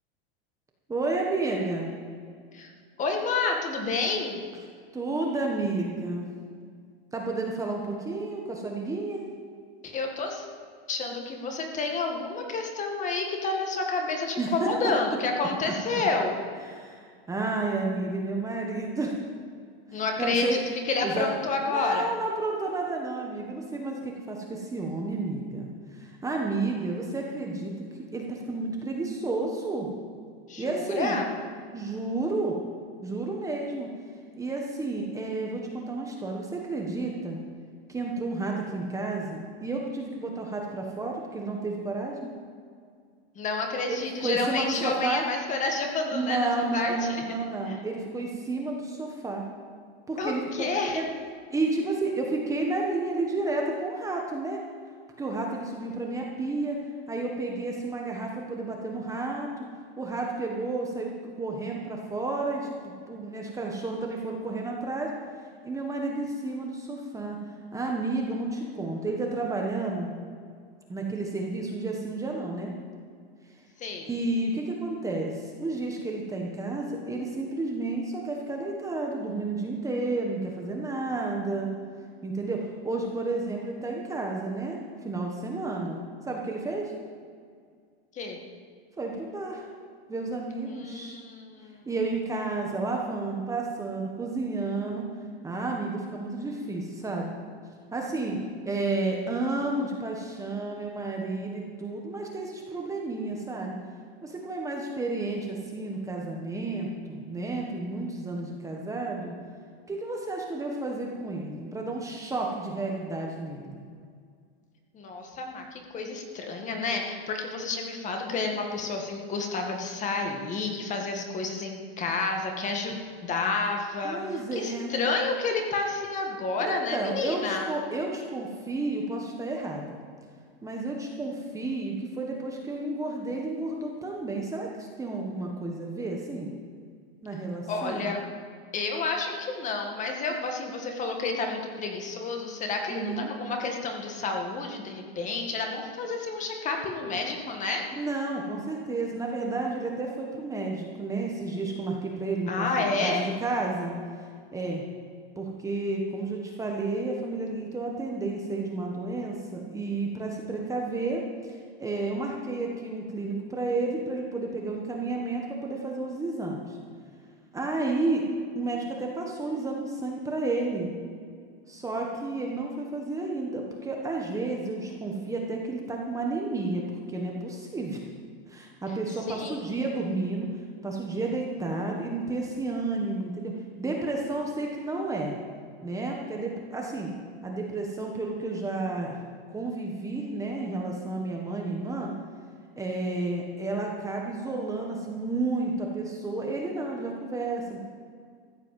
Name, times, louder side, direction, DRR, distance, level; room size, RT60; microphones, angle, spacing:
voice 1, 0.9-1.9 4.9-6.3 7.1-9.2 14.4-14.7 15.4-16.0 16.6-19.1 19.9-20.6 21.0-21.3 21.7-27.7 28.1-29.9 30.6-31.2 31.7-32.6 33.0-33.9 34.4-37.4 37.9-42.3 43.9-45.2 46.1-49.5 50.1-51.1 51.5-54.6 55.2-56.8 57.1-59.5 60.0-65.1 65.6-67.4 67.7-70.1 70.9-72.7 74.0-81.7 82.2-86.0 86.2-86.9 89.0-89.6 90.1-91.2 91.9-95.0 95.4-97.3 97.9-98.4 98.6-103.7 104.2-109.3 109.9-113.8 124.0-124.9 126.6-130.0 130.6-136.5 137.2-138.1 142.9-143.3 147.9-153.9 154.5-154.8 155.4-166.8 167.5-168.2 168.5-170.9 171.7-178.0 178.5-180.5 180.8-185.4 185.8-187.1 187.4-189.2 189.5-192.1 192.8-197.8, right 2 dB, 10° right, 0 dB, 1.5 m, -31 dB
voice 2, 3.0-4.4 9.8-10.5 10.9-16.4 19.9-22.1 30.5-31.3 43.4-46.4 46.7-47.2 47.7-47.8 50.2-51.0 73.8-74.1 88.1-88.4 90.7-91.9 114.9-123.0 123.2-124.2 124.5-127.7 137.7-138.2 138.7-147.8 152.5-153.2 179.3-179.7, left 3 dB, 25° left, 3 dB, 1.9 m, -30 dB
14.5 x 8.2 x 7.7 m, 2.1 s
supercardioid pair, 145°, 31 cm